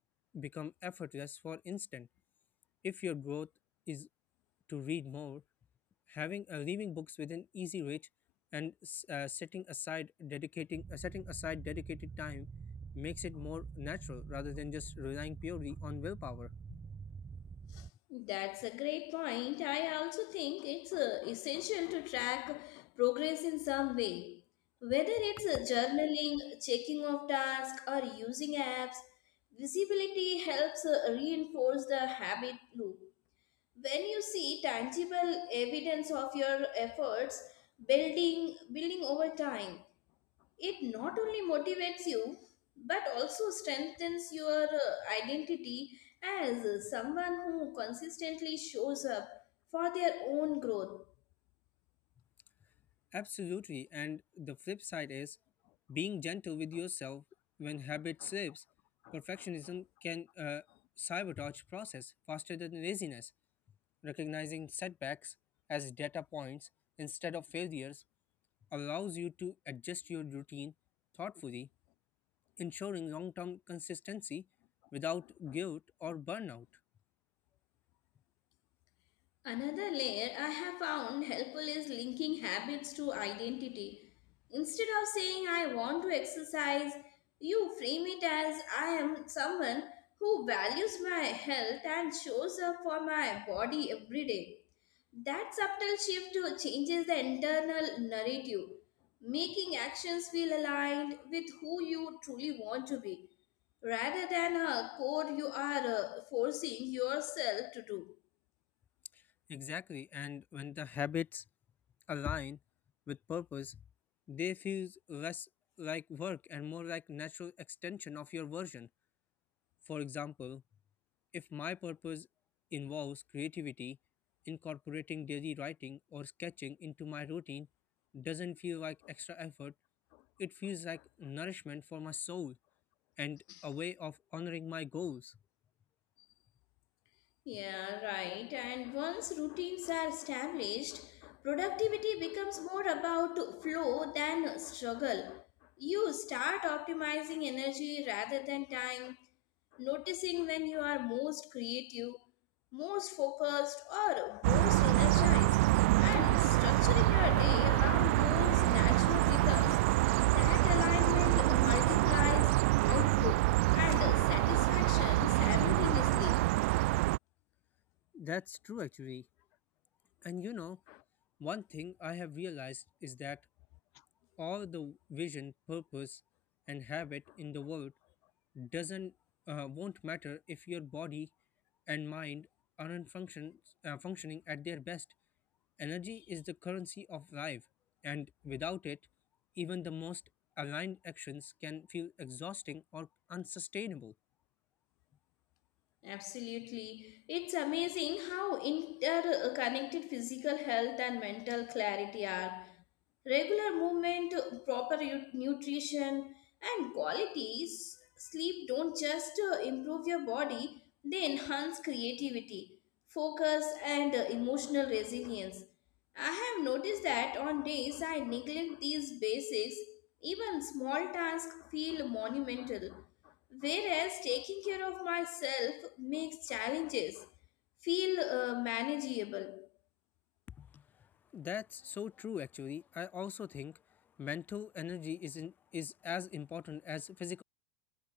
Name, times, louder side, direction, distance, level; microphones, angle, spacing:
voice 1, 0.3-2.1 2.8-3.5 3.9-4.1 4.7-5.4 6.1-8.0 8.5-12.5 12.9-16.8 53.1-55.4 55.9-57.2 57.6-58.6 59.1-60.7 61.0-63.3 64.0-65.3 65.7-66.7 67.0-68.0 68.7-70.7 71.2-71.7 72.6-74.4 74.9-76.7 109.5-111.4 112.1-112.6 113.1-113.8 114.3-115.5 115.8-118.9 119.9-120.6 121.3-122.3 122.7-124.0 124.5-127.7 128.1-129.7 130.4-132.6 133.2-135.3 168.1-169.3 170.2-170.8 171.4-173.4 174.4-176.2 176.7-177.9 178.5-179.1 179.5-181.3 181.9-182.5 182.8-183.6 183.8-185.0 185.8-187.6 188.0-189.0 189.6-190.2 190.6-194.1 230.6-230.8 231.3-233.8 234.2-237.4, left 9 dB, 25° left, 0.6 m, -41 dB
sound 1, 10.7-17.9, right 5 dB, 20° right, 4.1 m, -47 dB
voice 2, 17.7-24.4 24.8-29.1 29.5-33.1 33.8-39.9 40.6-42.5 42.8-49.4 49.7-51.0 59.0-59.2 79.4-84.1 84.5-87.1 87.4-94.6 95.1-98.8 99.2-103.3 103.8-108.2 137.5-145.5 145.8-149.2 149.7-152.2 152.7-166.5 196.0-202.8 203.2-212.8 213.1-215.7 216.1-223.1 223.5-227.3 227.8-229.7, left 27 dB, 55° left, 1.2 m, -36 dB
sound 2, 154.4-167.2, right 21 dB, 70° right, 0.4 m, -27 dB
supercardioid pair, 130°, 7 cm